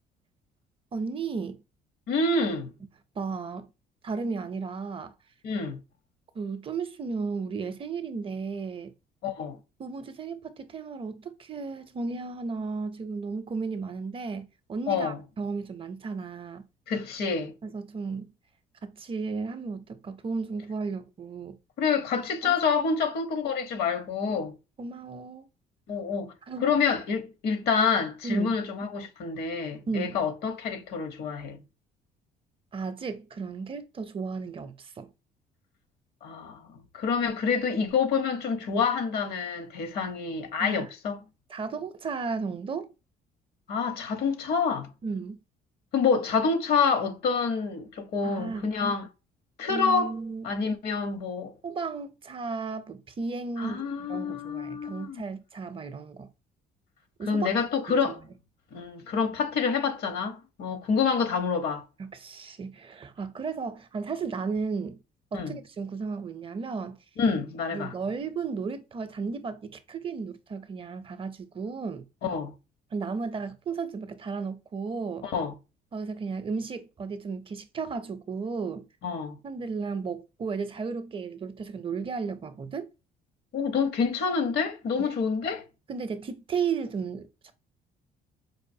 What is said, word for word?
언니, 음, 나 다름이 아니라 음, 그 좀 있으면 우리 애 생일인데 어, 부모지 생일 파티 테마를 어떻게 정해야 하나 지금 너무 고민이 많은데 언니가 어, 경험이 좀 많잖아. 그치. 그래서 좀 같이 하면 어떨까 도움 좀 구하려고. 그래, 같이 짜자. 혼자 끙끙거리지 말고. 고마워. 어, 어. 그러면 일, 일단 응, 질문을 좀 하고 싶은데, 응. 애가 어떤 캐릭터를 좋아해? 아직 그런 캐릭터 좋아하는 게 없어. 아, 그러면 그래도 이거 보면 좀 좋아한다는 대상이 아예 음. 없어? 자동차 정도? 아, 자동차. 응. 그럼 뭐 자동차 어떤 조금 아, 그냥 트럭 음, 아니면 뭐, 소방차, 뭐 비행기 이런 거 좋아해. 아, 경찰차 막 이런 거. 그럼 소방차 내가 또 되게 그런, 좋아해. 음, 그런 파티를 해봤잖아. 어, 궁금한 거 다 물어봐. 역시. 아, 그래서 아니, 사실 나는 어떻게 응, 지금 구성하고 있냐면 응, 그 말해봐. 넓은 놀이터, 잔디밭 이렇게 크게 있는 놀이터 그냥 가가지고 어, 나무에다가 풍선 좀 이렇게 달아놓고 어, 거기서 그냥 음식 어디 좀 이렇게 시켜가지고 어. 사람들이랑 먹고 애들 자유롭게 놀이터에서 그냥 놀게 하려고 하거든? 오, 너무 괜찮은데? 너무 좋은데? 근데 이제 디테일을 좀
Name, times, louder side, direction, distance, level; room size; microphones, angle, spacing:
voice 1, 0.9-1.6 3.2-3.7 4.0-5.1 6.3-8.9 9.8-16.7 17.6-18.3 18.8-21.6 22.4-22.5 22.8-22.9 24.3-24.4 24.8-25.5 26.5-26.7 28.2-28.6 29.9-30.2 32.7-35.1 40.6-40.9 41.5-42.9 45.0-45.4 48.2-48.7 49.7-50.5 51.6-53.8 54.1-56.3 57.2-57.6 57.9-58.3 62.0-65.0 65.3-67.0 67.7-72.1 72.9-75.3 75.9-78.9 79.4-82.8 85.0-85.1 85.9-87.5, right 4 dB, 30° right, 0.5 m, -34 dB
voice 2, 2.1-2.7 5.4-5.8 9.2-9.6 14.9-15.2 16.9-17.5 21.8-24.5 25.9-26.3 26.6-31.6 36.2-41.2 43.7-44.9 45.9-49.1 49.6-50.1 50.4-51.5 53.6-55.2 57.3-58.2 58.7-61.8 65.3-65.6 67.2-68.0 72.2-72.5 75.2-75.5 79.0-79.4 83.5-85.6, left 5 dB, 70° left, 1.0 m, -27 dB
4.7 x 2.5 x 2.6 m
cardioid pair, 110°, 17 cm